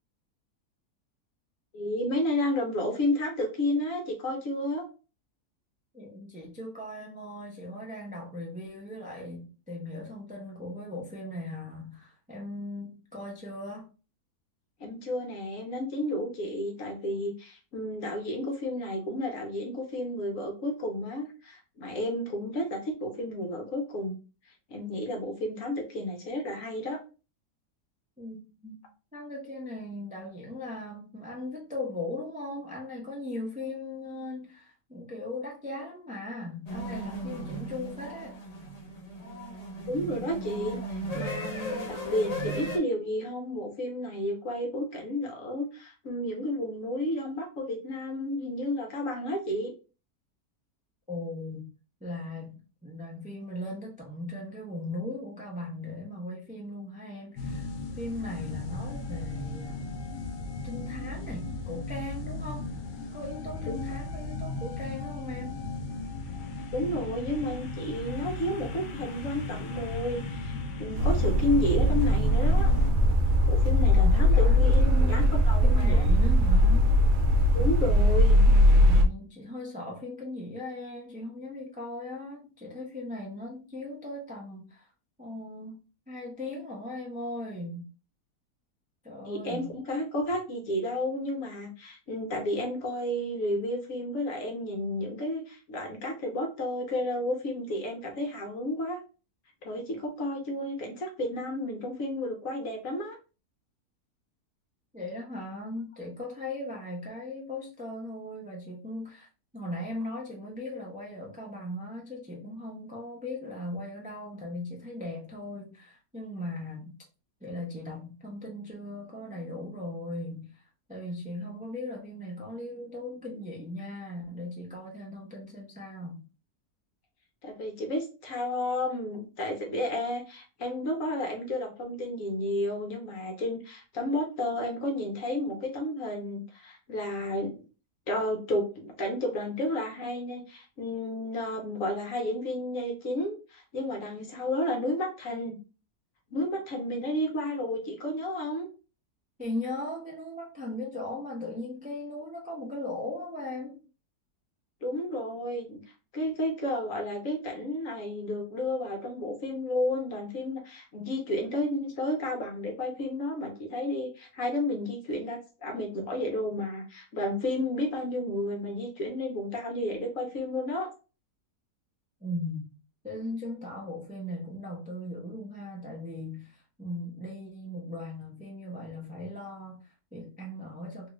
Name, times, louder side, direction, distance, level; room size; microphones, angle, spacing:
voice 1, 1.7-4.8 14.8-24.1 24.7-27.0 39.9-49.7 63.7-63.8 66.7-72.7 73.5-76.0 77.5-78.4 89.2-99.0 99.6-103.2 127.4-137.6 138.1-145.6 146.3-148.7 154.8-155.8 156.1-170.9, left 1 dB, 65° left, 1.1 m, -32 dB
voice 2, 5.9-13.9 28.2-28.8 29.1-38.4 51.1-51.7 52.0-57.7 57.9-59.9 60.6-62.7 63.1-65.6 73.9-75.4 75.6-76.9 78.5-84.9 85.2-85.8 86.1-87.8 89.0-89.7 104.9-109.3 109.5-116.9 117.4-120.6 120.9-126.3 149.4-153.8 172.2-172.8 173.0-181.1, left 1 dB, 10° right, 0.4 m, -38 dB
sound 1, 36.7-42.8, right 1 dB, 45° left, 0.5 m, -36 dB
sound 2, 57.4-72.9, left 3 dB, 90° left, 1.2 m, -36 dB
sound 3, 71.0-79.0, left 1 dB, 70° right, 0.9 m, -21 dB
2.9 x 2.4 x 3.1 m
omnidirectional pair, 1.7 m